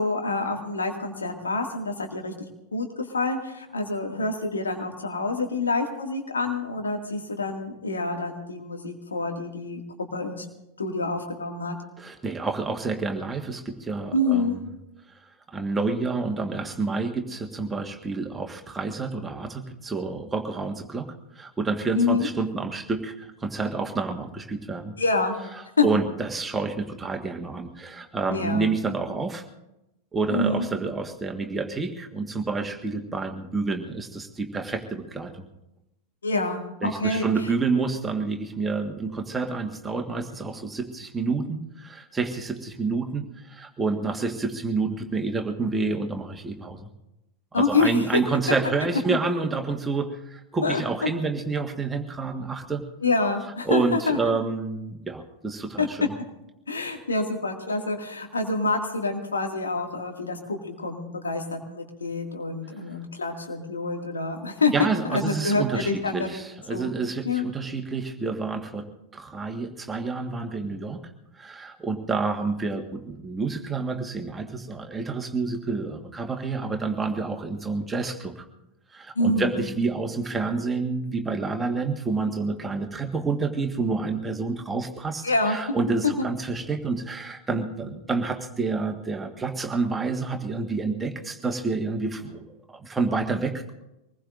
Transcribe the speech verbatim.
So, äh, auf 'nem Livekonzert warst und das hat dir richtig gut gefallen. Also, hörst du dir dann auch zu Hause die Livemusik an oder ziehst du dann eher dann die Musik vor, die die Gruppe im Studio aufgenommen hat? Ne, auch auch sehr gern live. Es gibt ja, Mhm. ähm, an Neujahr und am ersten Mai gibt's ja zum Beispiel auf Dreisat oder Arte gibt's so Rock Around the Clock, wo dann vierundzwanzig Mhm. Stunden am Stück Konzertaufnahmen abgespielt werden. Ja. Und das schaue ich mir total gerne an. Ähm, nehme ich Ja. dann auch auf oder aus Mhm. der aus der Mediathek und zum Beispiel beim Bügeln ist das die perfekte Begleitung. Ja, Wenn ich 'ne okay. Stunde bügeln muss, dann lege ich mir 'n Konzert ein. Das dauert meistens auch so siebzig Minuten, sechzig, siebzig Minuten. Und nach sechzig, siebzig Minuten tut mir eh der Rücken weh und dann mache ich eh Pause. Also, ein ein Konzert höre ich mir an und ab und zu gucke ich auch hin, wenn ich nicht auf den Hemdkragen achte. Ja. Und, ähm, ja, das ist total schön. Ja, super, klasse. Also, magst du dann quasi auch, äh, wie das Publikum begeistert mitgeht und und und klatscht und johlt oder Ja, also also, also, es ist gehört für dich dann irgendwie unterschiedlich. Also, es dazu? ist wirklich Mhm. unterschiedlich. Wir waren vor drei zwei Jahren waren wir in New York und da haben wir gut 'n Musical haben wir gesehen, 'n altes älteres Musical, äh, Cabaret, aber dann waren wir auch in so 'nem Jazzclub. Und wirklich Mhm. wie aus'm Fernsehen, wie bei „La La Land“, wo man so 'ne kleine Treppe runtergeht, wo nur eine Person drauf passt Ja. und das ist so ganz versteckt und dann da dann hat der der Platzanweiser hat irgendwie entdeckt, dass wir irgendwie v von weiter weg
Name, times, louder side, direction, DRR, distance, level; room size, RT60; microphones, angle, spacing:
voice 1, 0.0-2.3 2.7-9.8 10.1-10.5 10.8-11.8 14.1-14.6 21.9-22.3 25.0-25.5 25.8-25.9 28.3-28.7 30.3-30.7 36.2-37.3 47.5-47.9 49.1-49.2 50.6-50.8 53.0-54.2 55.8-55.9 56.7-66.3 66.7-66.9 67.2-67.5 79.2-79.7 85.2-85.8 86.0-86.1, left 3 dB, 75° left, 2 dB, 2.2 m, -27 dB
voice 2, 12.0-14.6 15.5-21.1 21.3-24.9 25.5-29.4 30.1-35.5 36.8-46.9 47.5-52.8 53.6-56.1 64.7-68.9 69.1-71.0 71.3-78.5 78.9-93.7, right 4 dB, 15° right, 3 dB, 1.6 m, -29 dB
24.0 x 20.0 x 2.6 m, 0.92 s
figure-of-eight pair, 90°, 0 cm